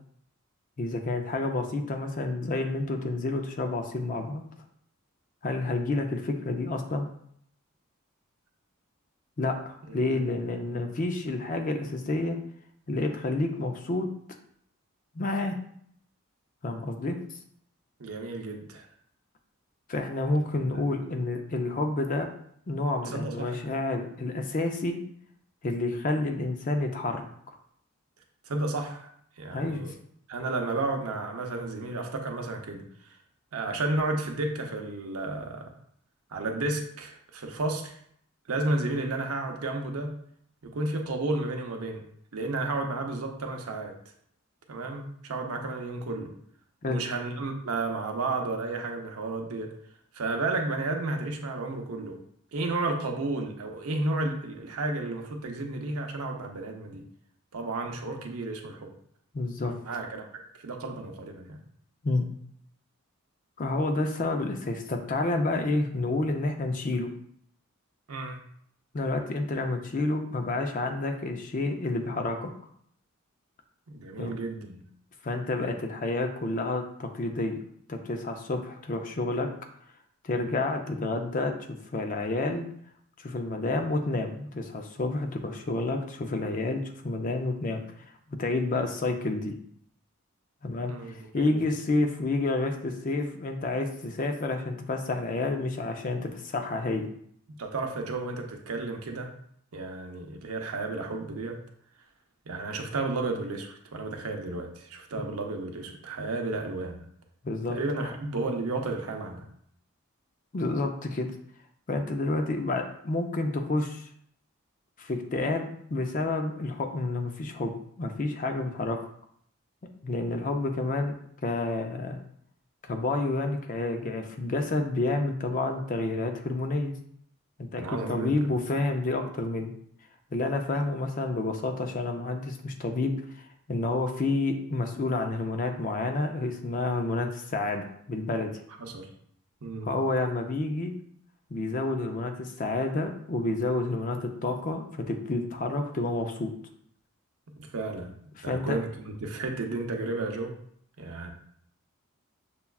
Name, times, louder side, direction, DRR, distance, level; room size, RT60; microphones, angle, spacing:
voice 1, 0.8-4.4 5.4-7.0 9.4-12.4 12.9-14.1 15.1-15.6 16.6-17.2 19.9-22.3 22.7-25.0 25.6-27.6 29.5-29.8 46.8-47.0 59.3-59.7 62.0-62.3 63.6-67.1 68.9-72.5 74.2-74.3 75.2-77.6 77.9-79.5 80.2-82.7 83.2-87.8 88.3-89.5 90.6-97.1 105.2-105.3 107.4-107.8 110.5-111.3 111.9-114.1 115.0-119.0 120.0-121.1 121.4-122.2 122.8-126.9 127.6-127.8 128.1-129.7 130.3-133.4 133.7-138.5 139.8-140.9 141.5-146.5 148.4-148.8, left 2 dB, 40° left, 4 dB, 0.4 m, -29 dB
voice 2, 9.9-10.4 18.0-18.9 23.0-23.6 28.5-29.1 29.4-29.9 30.3-33.2 33.5-35.7 36.3-38.0 38.5-40.1 40.6-42.0 42.3-43.9 44.7-46.3 46.8-49.7 50.1-52.2 52.5-57.0 57.5-58.9 59.6-61.6 68.1-68.4 73.9-74.8 90.9-91.2 91.5-91.6 97.5-99.3 99.7-101.5 102.5-107.0 107.7-109.5 127.8-128.5 138.8-139.1 139.6-139.9 147.5-148.2 148.4-150.5 151.0-151.3, right 2 dB, 90° right, 3 dB, 0.6 m, -32 dB
6.7 x 2.3 x 2.3 m, 0.67 s
head